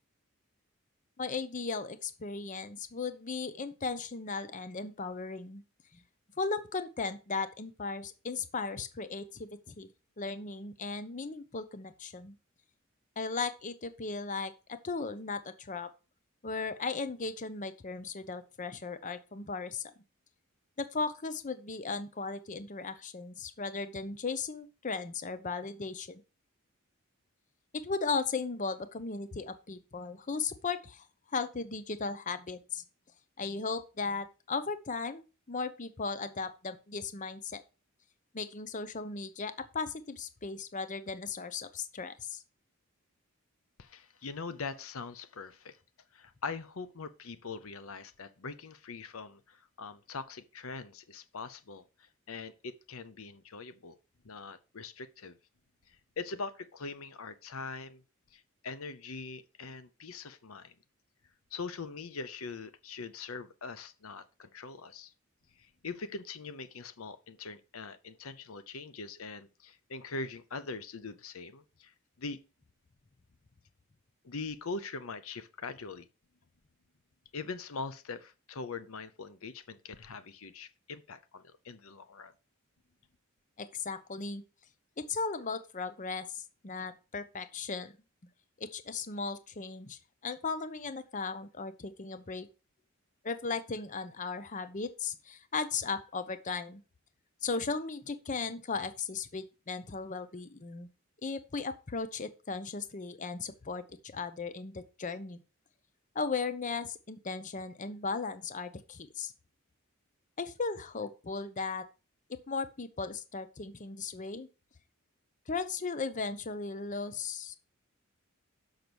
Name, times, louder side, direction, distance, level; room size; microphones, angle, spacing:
voice 1, 1.2-5.6 6.4-9.9 10.2-12.3 13.2-15.9 16.4-19.9 20.8-26.2 27.7-32.8 33.4-37.6 38.3-42.4 83.6-84.4 85.0-87.9 88.6-92.5 93.2-96.8 97.4-100.9 101.2-105.4 106.1-109.3 110.4-111.9 112.3-114.5 115.5-117.6, left 4 dB, 35° left, 0.7 m, -36 dB
voice 2, 43.8-45.8 46.1-54.0 54.2-55.4 55.9-58.0 58.3-60.7 61.5-65.1 65.6-72.4 74.2-76.1 77.3-82.3, left 4 dB, 75° left, 0.8 m, -42 dB
6.6 x 6.1 x 6.9 m
head